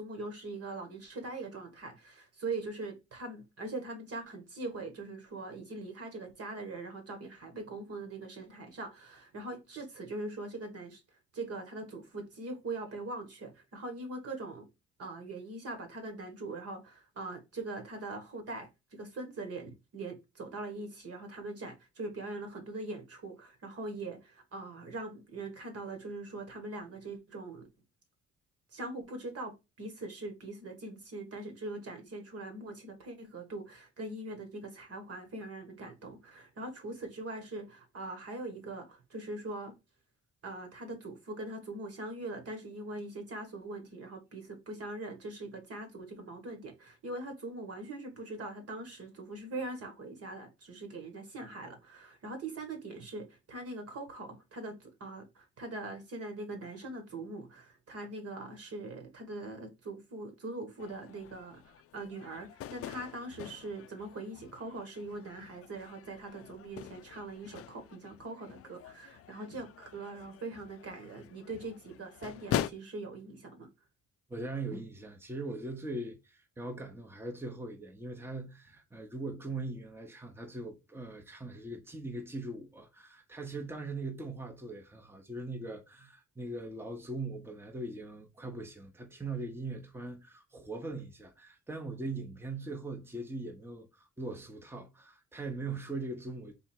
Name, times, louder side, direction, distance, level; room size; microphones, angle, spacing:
voice 1, 0.0-11.0 11.3-14.7 15.0-27.7 28.7-39.7 40.4-73.7, right 2 dB, 50° right, 1.6 m, -42 dB
sound 1, 60.8-72.7, left 11 dB, 50° left, 0.4 m, -43 dB
voice 2, 74.3-96.5, right 2 dB, 10° right, 0.9 m, -40 dB
3.8 x 2.7 x 4.5 m
cardioid pair, 90°, 30 cm